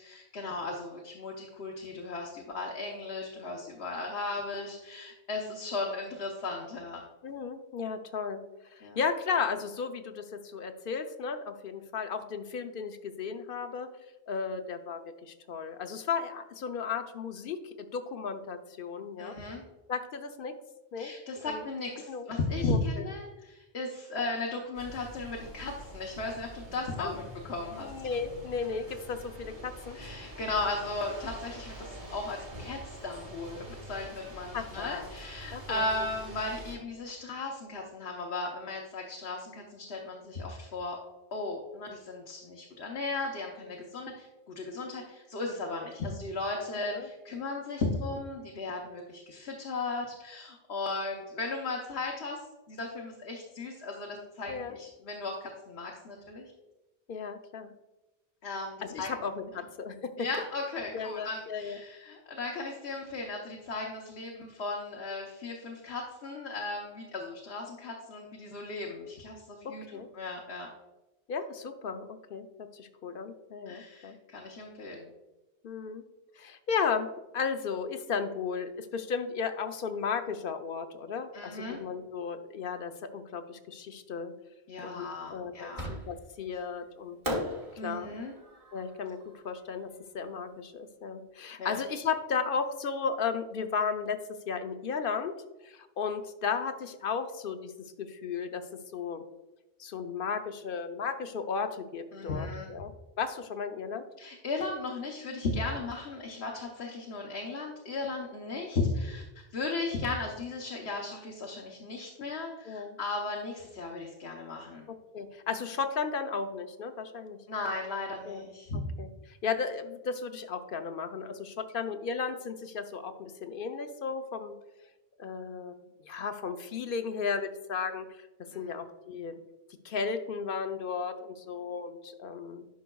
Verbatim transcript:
Genau, also wirklich Multikulti, du hörst überall Englisch, du hörst überall Arabisch. Es ist schon interessant, ja. Mhm. Ja, toll. Ja. Ja klar, also so wie du das jetzt so erzählst, ne, auf jeden Fall. Auch den Film, den ich gesehen habe, äh, der war wirklich toll. Also, es war ja so 'ne Art Musikdokumentation, ja. Mhm. Sagt dir das nix? Ne? Das sagt mir Von nix. Kino Was ich Kinofilm? kenne, ist, äh, 'ne Dokumentation über die Katzen. Ich weiß nicht, ob du das auch Ah. mitbekommen hast. Ne, ne, ne. Gibt's da so viele Katzen? Genau, also tatsächlich wird das auch als Cat-Stambul bezeichnet manchmal, Aha. Okay. ähm, weil die eben diese Straßenkatzen haben. Aber wenn man jetzt sagt Straßenkatzen, stellt man sich oft vor: „Oh, ne, die sind nicht gut ernährt, die haben keine gesunde gute Gesundheit.“ So ist es aber nicht. Also, die Leute Mhm. kümmern sich drum, die werden wirklich gefüttert. Und wenn du mal Zeit hast, dieser Film ist echt süß. Also, das zeigt Ja. ich wenn du auch Katzen magst natürlich. Ja, klar. Ähm, die Also, ich habe zeigen auch 'ne ja. Katze. Ja? Okay, Ja, cool. ja, Dann ja, ja. dann kann ich's dir empfehlen. Also, die zeigen das Leben von, äh, vier, fünf Katzen, ähm, wie also, Straßenkatzen und wie die so leben. Ich glaube, es ist auf YouTube. Okay. Ja, ja. Ja, super, okay, hört sich cool an. Ja, ja, klar. Kann ich empfehlen. Mhm. Ja, also Istanbul ist bestimmt ja auch so 'n magischer Ort, oder? Also, wo Mhm. man so ja, da ist ja unglaublich Geschichte und, Ja, äh, da ist ja. viel passiert und klar. Mhm. Ja, ich kann mir gut vorstellen, dass es sehr magisch ist, ja. Also, Ja. ich habe da auch so ähm, wir waren letztes Jahr in Irland und da hatte ich auch so dieses Gefühl, dass es so so magische magische Orte gibt dort, Mhm. ja. Warst du schon mal in Irland? Irland noch nicht, würde ich gerne machen. Ich war tatsächlich nur in England, Irland nicht. Würde ich gerne also, dieses sch Jahr schaffe ich's wahrscheinlich nicht mehr, Ja. aber nächstes Jahr würde ich's gerne machen. Okay. Also, Schottland dann auch nicht, ne, wahrscheinlich? Nein, leider Ja, nicht. okay. Ja, d äh, das würde ich auch gerne machen. Also, Schottland und Irland sind sich ja so auch 'n bisschen ähnlich so vom äh, ja, vom Feeling her, würde ich sagen. Das sind ja Mhm. auch die die Kelten waren dort und so und, ähm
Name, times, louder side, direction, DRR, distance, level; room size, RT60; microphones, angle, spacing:
voice 1, 0.0-7.0 8.8-9.0 19.2-19.6 21.0-27.9 29.9-41.0 41.3-56.4 58.4-59.1 59.5-59.6 60.2-70.7 73.7-75.1 81.3-81.8 84.7-85.9 87.8-88.3 91.6-91.8 102.1-102.7 104.2-109.2 109.5-114.9 117.5-118.8 128.5-128.7, left 3 dB, 85° left, -1 dB, 1.2 m, -36 dB
voice 2, 7.2-8.4 8.7-13.9 14.3-19.4 19.9-20.5 20.9-21.6 22.1-22.2 22.6-22.8 27.0-27.2 27.8-30.0 34.5-35.1 35.5-36.0 46.9-47.1 54.5-54.8 57.1-57.7 58.8-60.3 60.9-61.8 69.6-70.1 71.3-74.2 75.6-76.0 76.4-84.3 84.8-87.2 87.7-88.2 88.7-89.9 90.1-94.2 94.5-95.3 95.6-97.7 98.0-98.6 98.9-99.2 99.8-102.9 103.2-104.1 112.7-113.0 114.9-117.4 118.3-118.4 118.7-124.5 125.2-128.3 128.5-129.4 129.8-132.6, left 5 dB, 65° left, 8 dB, 0.8 m, -35 dB
sound 1, 24.7-36.8, right 1 dB, 65° right, 2.3 m, -46 dB
Fireworks, 85.8-86.4 87.2-90.4, equal, 35° right, 1.3 m, -38 dB
10.5 x 5.7 x 2.3 m, 1.0 s
omnidirectional pair, 1.1 m